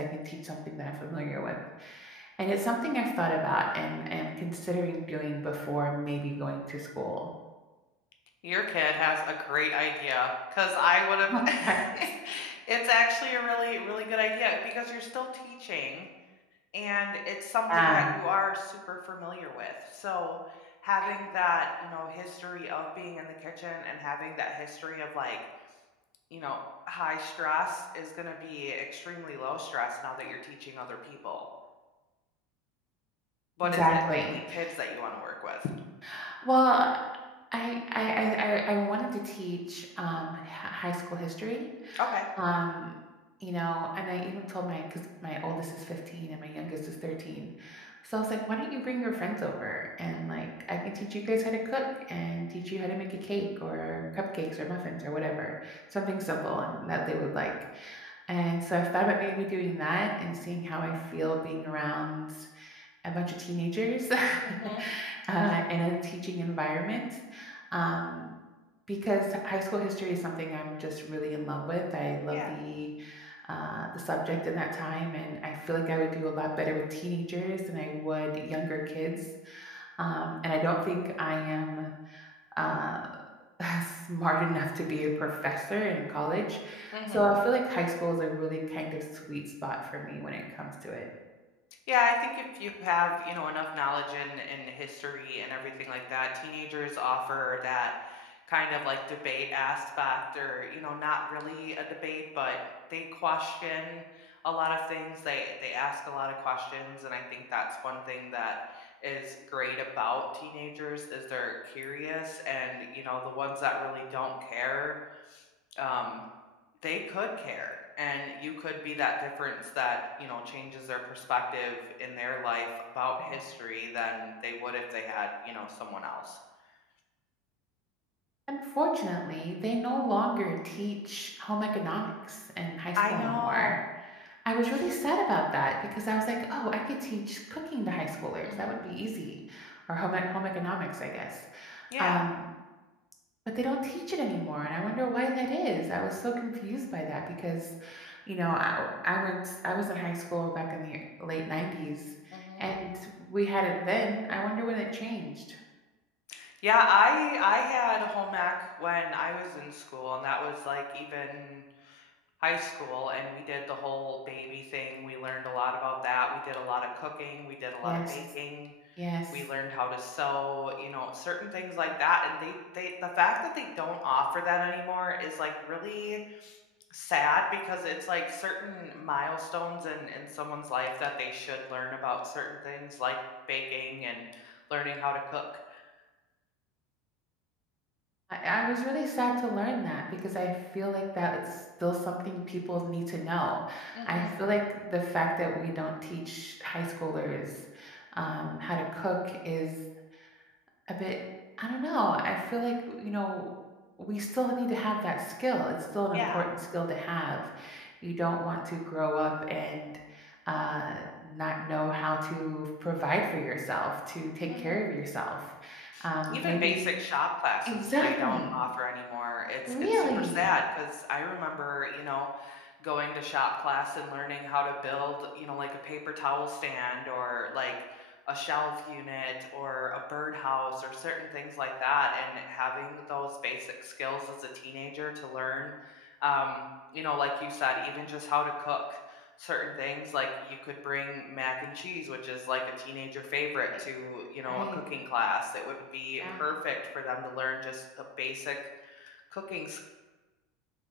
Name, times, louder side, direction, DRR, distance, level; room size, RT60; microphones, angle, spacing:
voice 1, 0.0-7.3 11.3-11.8 17.7-18.1 21.0-21.1 33.6-34.8 36.0-37.0 37.5-42.9 43.4-68.3 68.9-83.1 83.6-91.1 128.5-133.8 134.1-142.4 143.5-155.6 167.8-168.2 169.0-169.3 188.3-199.7 200.1-200.3 200.9-201.2 201.6-203.5 204.0-206.5 206.7-216.9 217.7-218.6 219.7-220.5 243.7-243.8 244.4-244.8 246.2-246.5, right 1 dB, 5° right, -1 dB, 0.6 m, -32 dB
voice 2, 8.4-16.1 16.7-20.6 20.8-25.4 26.3-26.6 26.9-31.5 33.6-34.0 34.5-35.8 42.0-42.3 50.1-50.4 56.0-56.1 64.6-64.8 72.3-72.5 86.9-87.2 91.9-102.6 102.9-115.4 115.8-116.2 116.8-126.4 133.0-133.7 138.4-138.8 141.9-142.2 152.3-152.6 156.3-162.0 162.4-168.7 169.0-176.6 176.9-183.2 183.5-185.5 185.7-185.8 194.0-194.3 206.1-206.4 214.5-214.8 215.9-216.1 216.3-236.6 236.9-247.8 248.2-248.6 248.9-249.8, left 6 dB, 60° left, 5 dB, 0.4 m, -32 dB
3.6 x 3.2 x 3.8 m, 1.2 s
supercardioid pair, 165°, 0 cm